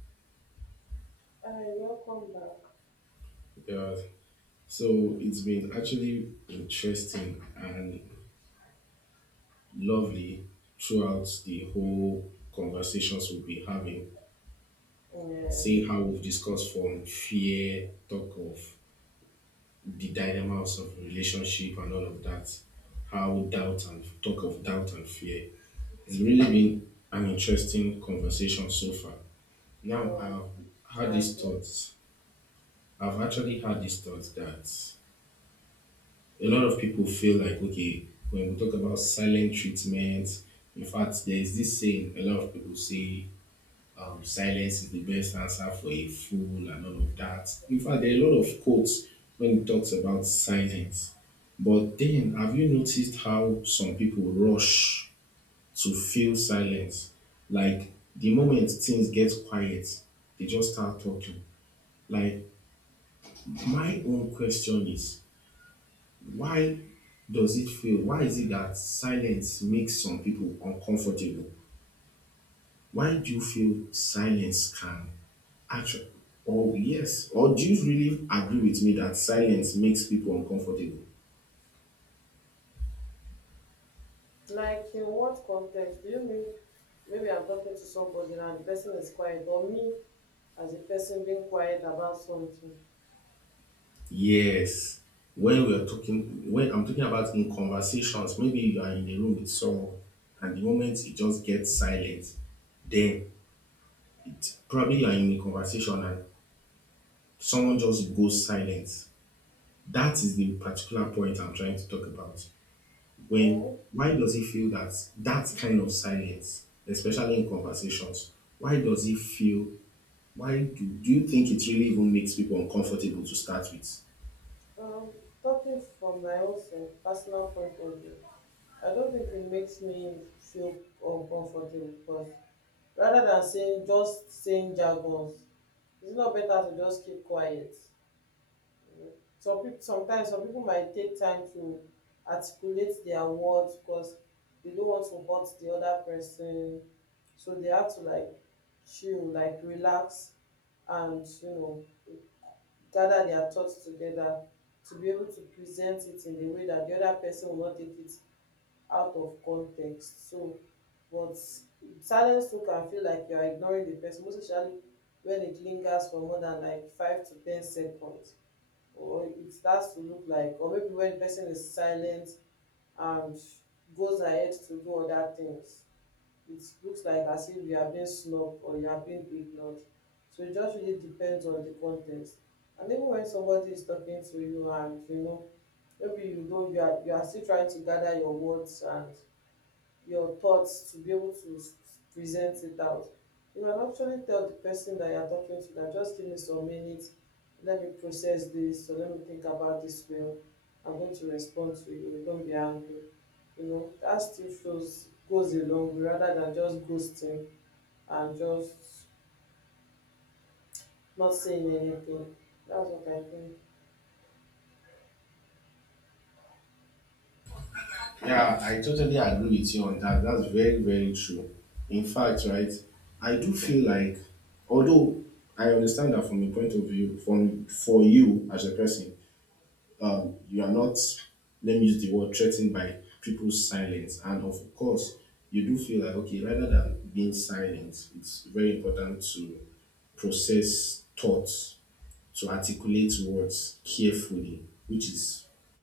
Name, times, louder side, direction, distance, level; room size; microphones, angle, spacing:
voice 1, 1.4-2.5 15.1-15.7 30.0-30.3 31.0-31.5 84.5-86.5 87.1-90.0 90.6-92.7 113.4-113.7 124.8-125.2 125.4-128.3 128.7-130.2 130.5-130.7 131.0-132.2 133.0-134.2 134.4-135.3 136.0-137.7 138.9-139.1 139.4-141.8 142.3-144.1 144.6-146.8 147.5-148.3 148.9-150.3 150.9-151.8 152.1-152.2 152.9-154.4 154.9-155.3 155.6-158.0 158.9-160.5 161.1-164.7 165.2-168.2 169.0-172.2 173.0-173.3 173.9-175.6 176.5-176.6 176.8-179.7 180.4-182.2 182.8-185.4 186.0-189.1 190.1-191.6 192.2-193.0 193.5-197.0 197.6-200.3 200.8-203.0 203.6-207.4 208.1-208.6 211.2-212.2 212.7-213.5, left 1 dB, 60° left, 0.6 m, -31 dB
voice 2, 3.7-4.0 4.7-8.0 9.7-10.4 10.8-12.2 12.5-14.0 15.5-17.8 18.1-18.7 19.8-22.6 23.1-25.4 26.1-26.8 27.1-29.2 29.8-30.5 30.9-31.9 33.0-34.9 36.4-38.0 38.3-40.4 40.8-43.2 44.0-49.0 49.4-51.1 51.6-55.0 55.7-57.1 57.5-57.9 58.1-60.0 60.4-61.4 62.1-62.4 63.2-65.2 66.2-66.8 67.3-71.4 72.9-75.1 75.7-76.0 76.5-81.0 94.1-94.9 95.4-99.9 100.4-102.2 102.9-103.2 104.2-106.2 107.4-109.0 109.9-112.3 113.2-113.6 113.9-116.6 116.9-118.2 118.6-119.7 120.4-124.0 217.5-221.5 221.9-222.8 223.2-224.2 224.7-225.2 225.6-229.1 230.0-231.2 231.6-232.9 233.2-235.1 235.5-239.6 240.2-241.7 242.3-244.6 244.9-245.4, equal, 15° left, 0.8 m, -27 dB
3.1 x 2.4 x 2.5 m
head